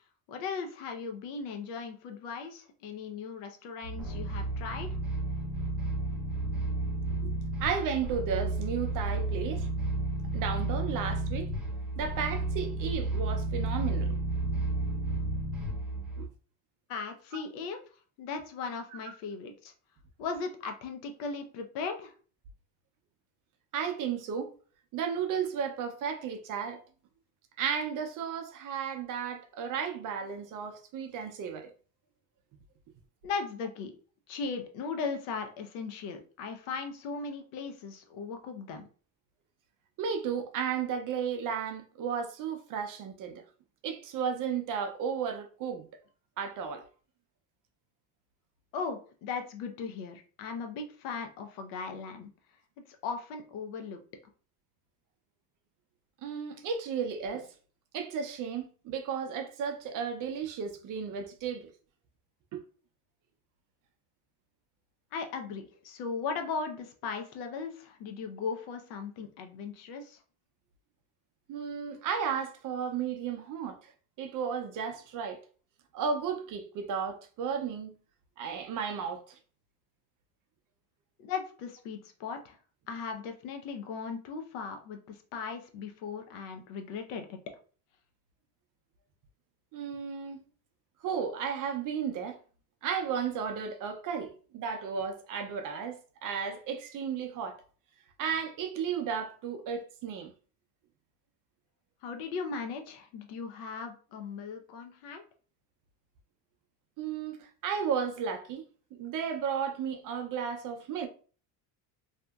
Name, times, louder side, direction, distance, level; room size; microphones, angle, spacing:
voice 1, 0.3-5.0 16.9-17.8 18.2-19.7 20.2-22.1 33.2-34.0 34.3-38.9 48.7-52.3 53.0-54.0 65.1-70.2 81.2-82.6 82.9-87.4 102.0-105.2, left 5 dB, 85° left, 0.8 m, -38 dB
sound 1, 3.8-16.3, right 2 dB, ahead, 0.9 m, -32 dB
voice 2, 7.6-9.7 10.3-11.5 12.0-14.2 16.2-16.3 23.7-24.5 24.9-26.8 27.6-31.7 40.0-43.4 43.8-45.8 46.4-46.8 56.2-57.5 57.9-61.7 62.5-62.6 71.5-73.9 74.2-75.4 75.9-77.9 78.4-79.3 89.7-90.4 91.0-92.4 92.8-97.6 98.2-100.3 107.0-108.6 109.0-111.1, right 7 dB, 45° right, 0.4 m, -34 dB
2.8 x 2.5 x 2.2 m
cardioid pair, 135°, 49 cm